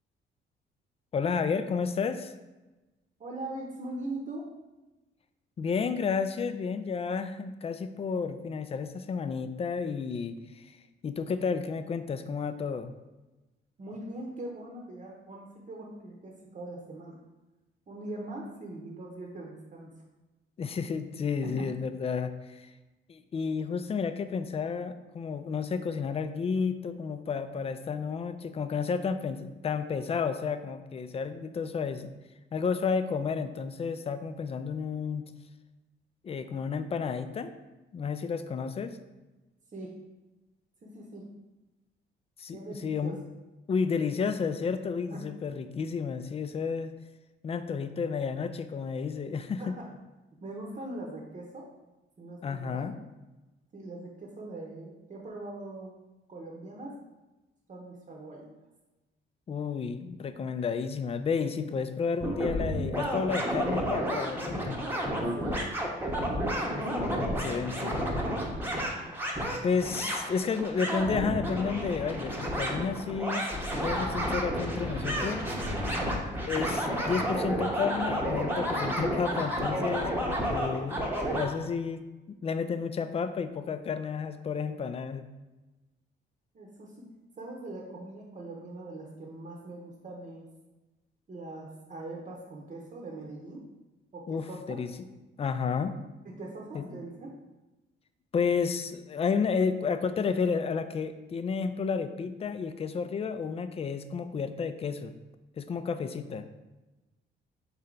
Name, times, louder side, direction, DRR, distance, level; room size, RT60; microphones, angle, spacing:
voice 1, 1.1-2.3 5.6-10.8 11.0-12.9 20.6-22.7 23.1-32.1 32.5-35.3 36.2-37.5 37.9-39.0 42.4-43.2 43.7-46.9 47.4-49.7 52.4-52.9 59.5-64.8 67.2-68.0 69.6-73.5 73.8-75.4 76.5-82.0 82.3-85.3 94.3-94.9 95.4-96.0 96.7-96.9 98.3-105.1 105.6-106.4, left 5 dB, 30° left, 10 dB, 0.4 m, -31 dB
voice 2, 3.2-4.5 13.8-17.2 17.9-19.9 21.4-21.7 38.9-39.0 39.7-39.9 40.8-41.2 42.5-43.2 45.1-45.2 49.6-49.9 50.4-51.7 52.2-52.8 53.7-56.0 56.3-57.0 57.7-58.5 65.3-65.6 66.9-68.5 75.9-76.2 86.5-87.1 87.4-90.5 91.3-93.7 94.1-94.8 96.2-97.4, right 2 dB, 40° right, -1 dB, 0.8 m, -41 dB
sound 1, 62.2-81.5, equal, 10° right, 0.9 m, -31 dB
4.3 x 3.3 x 3.8 m, 1.1 s
cardioid pair, 90°, 20 cm